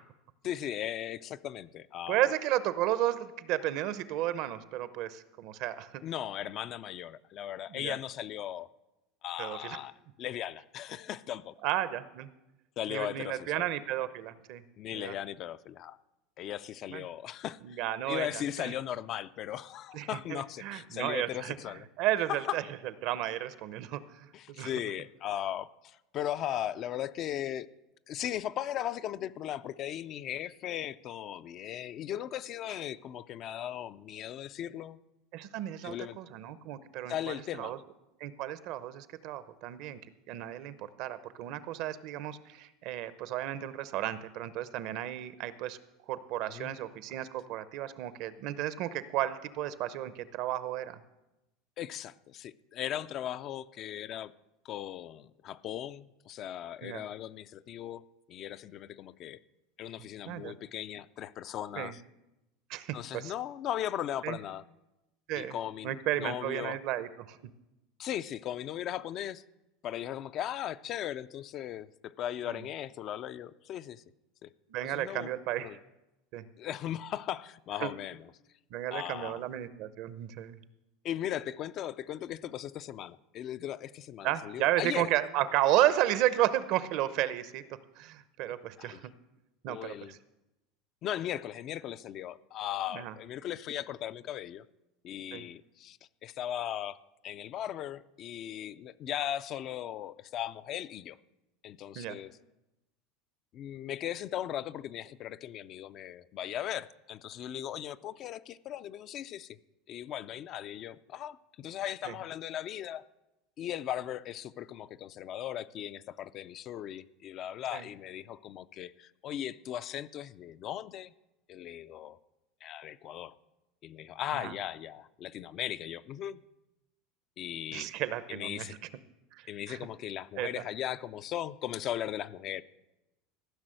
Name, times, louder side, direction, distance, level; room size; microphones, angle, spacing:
voice 1, 0.4-2.2 6.0-8.7 9.2-9.9 10.2-11.5 12.8-13.7 14.8-16.0 16.4-17.8 18.1-21.8 22.3-22.6 24.3-27.7 28.1-35.0 35.8-36.2 37.1-37.7 46.5-46.7 51.8-54.3 54.6-59.4 59.8-62.0 62.9-64.6 65.3-66.8 68.0-69.4 69.8-74.0 74.4-74.5 74.8-75.3 75.6-75.8 76.6-78.3 78.9-79.4 81.0-85.1 88.8-89.1 89.7-90.1 91.0-94.6 95.0-97.0 97.2-101.2 101.6-102.3 103.5-109.6 109.9-113.0 113.6-121.1 121.5-122.2 122.6-123.4 123.8-126.4 127.4-127.9 128.3-128.8 129.5-132.6, left 11 dB, 40° left, 0.4 m, -38 dB
voice 2, 2.1-6.0 7.7-8.0 9.4-9.8 11.6-12.3 12.9-14.6 14.9-15.1 16.9-17.0 17.6-18.7 19.9-21.6 22.0-22.6 23.0-24.7 35.3-37.8 38.2-40.0 40.3-45.8 46.1-51.0 56.8-57.0 60.3-60.5 61.8-61.9 62.7-63.3 64.2-64.4 65.3-65.5 65.8-67.4 72.5-72.6 74.7-75.7 76.3-76.4 77.8-77.9 78.7-80.6 84.2-89.1 89.6-90.2 92.9-93.1 95.3-95.4 101.9-102.2 112.1-112.2 117.7-117.9 124.3-124.5 127.7-128.8 129.3-129.8 130.4-130.5, right 13 dB, 55° right, 0.8 m, -33 dB
14.5 x 6.1 x 7.7 m
supercardioid pair, 135°, 0 cm